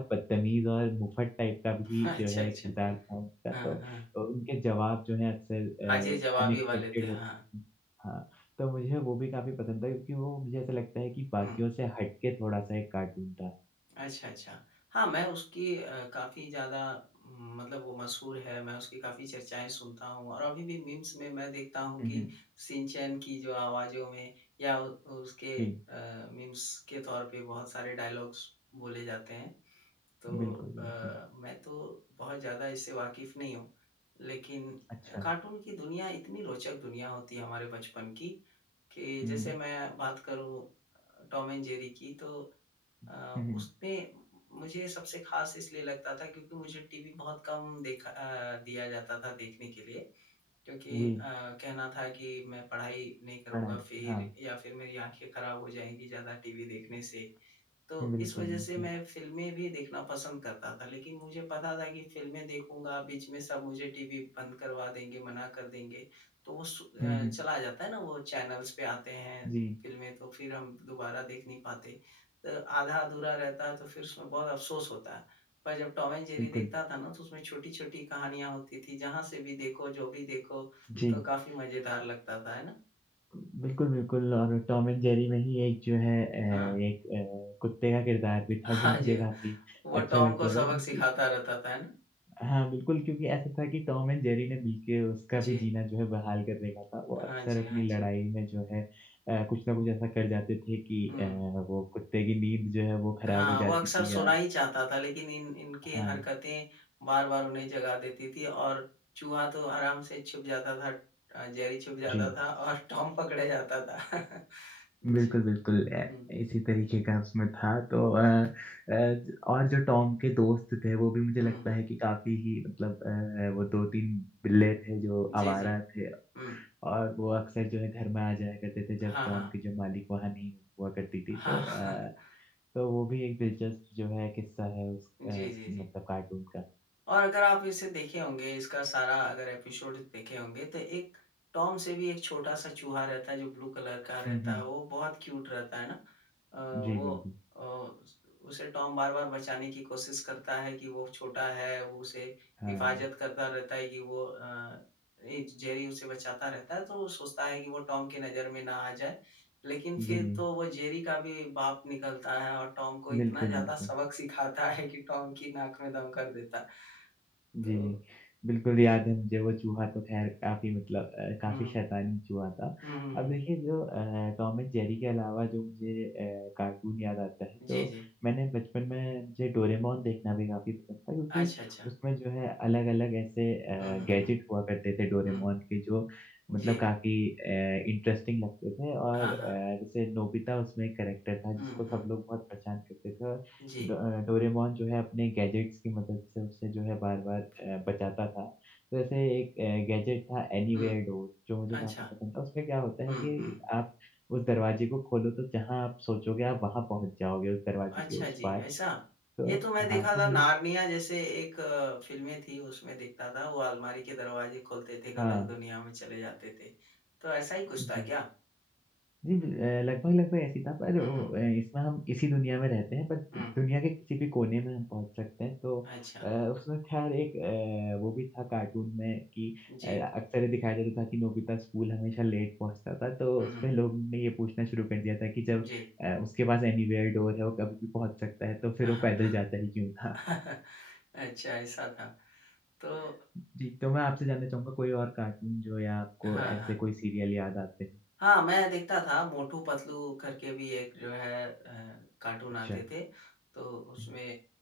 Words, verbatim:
बदतमीज़ और मुफ़त टाइप का भी जो अच्छा, है अच्छा। किरदार था उनका, तो हाँ, हाँ। अ, उनके जवाब जो हैं अक्सर हाँ जी, अ, जवाबी वाले थे, अनएक्सपेक्टेड होते हाँ। हैं। हाँ, तो मुझे वो भी काफ़ी पसंद था क्योंकि वो मुझे ऐसा लगता है कि हुँ। बाकियों से हट के थोड़ा-सा एक कार्टून था। अच्छा, अच्छा। हाँ, मैं उसकी अ, काफ़ी ज़्यादा उम, मतलब वो मशहूर है, मैं उसकी काफ़ी चर्चाएँ सुनता हूँ और अभी भी मीम्स में मैं देखता हूँ हुँ, कि हुँ। शिनचैन की जो आवाज़ों में या उ उसके जी, अ, मीम्स के तौर पे बहुत सारे डायलॉग्स बोले जाते हैं। तो बिल्कुल, बिल्कुल। अ, मैं तो बहुत ज़्यादा इससे वाकिफ़ नहीं हूँ, लेकिन अ, अच्छा। कार्टून की दुनिया इतनी रोचक दुनिया होती है हमारे बचपन की, कि हुँ, जैसे हुँ। मैं बात करूँ अ, टॉम एंड जेरी की तो अ, हुँ, हुँ। उसमें मुझे सबसे ख़ास इसलिए लगता था क्योंकि मुझे टीवी बहुत कम देखा अ, दिया जाता था देखने के लिए क्योंकि जी, अ, कहना था कि मैं पढ़ाई नहीं करूँगा पढ़ाई फिर हाँ, या फिर मेरी आँखें ख़राब हो जाएँगी ज़्यादा टीवी देखने से। तो इस बिल्कुल, वज़ह से बिल्कुल। मैं फ़िल्में भी देखना पसंद करता था, लेकिन मुझे पता था कि फ़िल्में देखूँगा, बीच में सब मुझे टीवी बंद करवा देंगे, मना कर देंगे। तो वो सु हुँ, अ, हुँ। चला जाता है ना, वो चैनल्स पे आते हैं जी, फ़िल्में, तो फिर हम दोबारा देख नहीं पाते। तो आधा-अधूरा रहता है, तो फिर उसमें बहुत अफ़सोस होता है। पर जब टॉम एंड जेरी बिल्कुल। देखता था ना, तो उसमें छोटी-छोटी कहानियाँ होती थी, जहाँ से भी देखो, जो भी देखो, जी। तो काफ़ी मज़ेदार लगता था, है ना? बिल्कुल, बिल्कुल और टॉम एंड जेरी में ही एक जो है हाँ। अ, एक अ, कुत्ते का किरदार भी था जो हाँ जी, मुझे काफ़ी वो अच्छा टॉम को लगता था सबक क्योंकि सिखाता रहता था, है ना? हाँ, बिल्कुल क्योंकि ऐसा था कि टॉम एंड जेरी ने मिलके उसका भी जी। जीना जो है बहाल कर देगा था। वो हाँ अक्सर जी, हाँ अपनी जी। लड़ाई में जो है अ, कुछ न कुछ ऐसा कर जाते थे कि अ, हुँ। वो कुत्ते की नींद जो है वो खराब हो हाँ, वो जाती अक्सर थी या सोना ही चाहता था लेकिन इन इनकी हाँ, हरकतें बार-बार उन्हें जगा देती थी और चूहा तो आराम से छुप जाता था अ, जेरी छुप जाता जी। था और टॉम पकड़ा जाता था। जी। बिल्कुल, बिल्कुल अ, हुँ। इसी तरीके का उसमें था तो अ अ, ज और जो टॉम के दोस्त थे वो भी मुझे हुँ। लगता है कि काफ़ी ही मतलब अ, वो दो तीन बिल्ले थे जो जी, जी। आवारा थे हुँ। और वो अक्सर जो है घर में आ जाया करते थे जब हाँ, टॉम हाँ। की जो मालिक वहाँ नहीं हुआ करती थी तो हाँ, हाँ। अ, तो वो भी एक दिलचस्प जो है किस्सा है उस अ, जी, जी, जी। मतलब कार्टून का। और अगर आप इसे देखे होंगे, इसका सारा अगर एपिसोड देखे होंगे, तो एक टॉम से भी एक छोटा-सा चूहा रहता है, जो ब्लू कलर का हुँ, रहता है, हुँ। वो बहुत क्यूट रहता है ना? अ, जी, वो बिल्कुल। अ, उस उसे टॉम बार-बार बचाने की कोशिश करता है कि वो छोटा है, वो उसे हाँ, हिफ़ाज़त करता रहता है कि वो अ, ए जेरी उसे बचाता रहता है, तो वो सोचता है कि वो टॉम की नज़र में ना आ जाए। लेकिन फिर जी, तो वो जेरी का भी बाप निकलता है और टॉम को इतना बिल्कुल, ज़्यादा बिल्कुल। सबक सिखाता है कि टॉम की नाक में दम कर देता है। तो जी, बिल्कुल याद है मुझे वो चूहा तो ख़ैर काफ़ी मतलब अ, काफ़ी हुँ। शैतानी चूहा था। हुँ, हुँ, अब हुँ। देखिए जो अ, टॉम एंड जेरी के अलावा जो मुझे अ, कार्टून याद आता है जी, तो जी। मैंने बचपन में मुझे डोरेमोन देखना भी काफ़ी पसंद था क्योंकि अच्छा, अच्छा। उसमें जो है अलग-अलग ऐसे हुँ, अ, हुँ, हुँ। गैजेट हुआ करते थे हुँ। डोरेमोन के जो मतलब जी। काफ़ी अ, इंटरेस्टिंग लगते थे और हाँ, हाँ। अ, जैसे नोबिता उसमें एक कैरेक्टर था हुँ, जिसको सब हुँ। लोग बहुत परेशान करते थे और जी। डो अ, डोरेमोन जो है अपने गैजेट्स की मदद से उससे जो है बार-बार अ, बचाता था। तो ऐसे एक अ, गैजेट था हुँ। एनीवेयर डोर जो मुझे काफ़ी अच्छा। पसंद था। उसमें क्या होता है हुँ, कि हुँ। आप उस दरवाजे को खोलो तो जहाँ आप सोचोगे आप वहाँ पहुँच जाओगे उस दरवाजे के अच्छा उस जी, पार। ऐसा? ये तो तो मैं हाँ, देखा तो था मुझे नार्निया जैसे एक फ़िल्में थी उसमें देखता था, वो अलमारी के दरवाजे खोलते थे, एक अलग हाँ, दुनिया में चले जाते थे। तो ऐसा ही कुछ था जी। क्या? जी, ब अ, लगभग-लगभग ऐसे ही था पर हुँ, वो हुँ। अ, इसमें हम इसी दुनिया में रहते हैं पर हुँ। दुनिया के किसी भी कोने में हम पहुँच सकते हैं। तो अच्छा। अ, उसमें ख़ैर एक अ, वो भी था कार्टून में कि अ, जी। अक्सर ये दिखाया जाता था कि नोबिता स्कूल हमेशा लेट पहुँचता था, तो हुँ, हुँ। उसपे लोगों ने ये पूछना शुरू कर दिया था कि जब जी। अ, उसके पास एनीवेयर डोर है, वो कभी भी पहुँच सकता है, तो फिर वो पैदल जाता ही क्यों था? अच्छा ऐसा था। तो जी, तो मैं आपसे जानना चाहूँगा कोई और कार्टून जो या आपको हाँ, ऐसे हाँ। कोई सीरियल याद आते हों? हाँ, मैं देखता था मोटू पतलू करके भी एक जो है अ, कार्टून अच्छा। आते थे। तो हुँ, उसमें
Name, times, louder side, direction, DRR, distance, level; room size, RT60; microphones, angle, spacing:
voice 1, 0.0-2.5 2.8-6.6 6.9-7.2 7.5-7.6 8.0-8.2 8.6-13.5 22.0-22.3 25.6-25.7 30.3-31.1 35.0-35.2 39.2-39.5 43.3-43.6 50.9-51.2 53.5-53.8 54.0-54.3 58.0-58.9 67.0-67.4 69.4-69.7 76.4-76.7 80.9-81.2 83.3-91.0 92.4-103.7 104.0-104.3 105.9-106.2 112.1-112.3 115.0-126.2 126.4-132.1 132.7-136.7 144.2-144.6 146.7-147.2 152.6-152.9 160.0-160.4 163.1-163.7 167.5-177.9 178.2-181.5 182.0-191.6 191.9-192.4 192.7-201.9 202.2-203.8 204.3-208.6 209.4-209.6 209.9-210.4 215.2-215.5 217.8-218.0 219.2-240.2 243.5-247.9 252.6-252.8, left 1 dB, 10° left, 2 dB, 0.4 m, -32 dB
voice 2, 2.0-2.5 3.5-4.0 5.8-7.4 11.4-11.6 14.0-14.6 14.9-17.0 17.2-24.3 24.6-28.5 28.7-29.5 30.2-33.6 34.2-34.7 35.0-38.3 39.0-40.6 41.2-42.4 43.1-44.1 44.5-50.0 50.7-57.5 57.9-69.5 69.8-75.2 75.6-80.9 81.1-82.7 86.5-86.8 88.6-89.5 89.8-91.9 95.3-95.6 97.2-98.1 101.1-101.4 103.2-108.8 109.2-111.0 111.3-115.4 116.1-116.3 121.4-121.6 125.3-125.7 126.3-126.6 129.0-129.5 131.3-132.3 135.2-135.8 137.1-141.0 141.5-146.0 146.5-147.2 147.5-147.9 148.4-152.3 152.7-154.8 155.2-167.1 167.7-167.9 171.4-171.8 172.8-173.3 177.6-178.0 181.3-181.9 183.8-184.3 185.2-185.4 186.5-186.8 189.1-189.5 191.5-192.0 193.6-193.9 200.7-200.9 201.7-202.1 203.1-203.6 207.9-209.0 209.4-216.7 217.2-218.3 221.0-221.3 223.3-223.5 225.8-226.3 229.7-230.0 233.4-233.7 235.5-235.8 238.8-239.3 240.1-242.5 242.8-243.1 246.2-246.8 248.2-252.0 252.2-254.3, left 1 dB, 75° left, -3 dB, 2.1 m, -36 dB
4.6 x 2.9 x 2.5 m, 0.30 s
head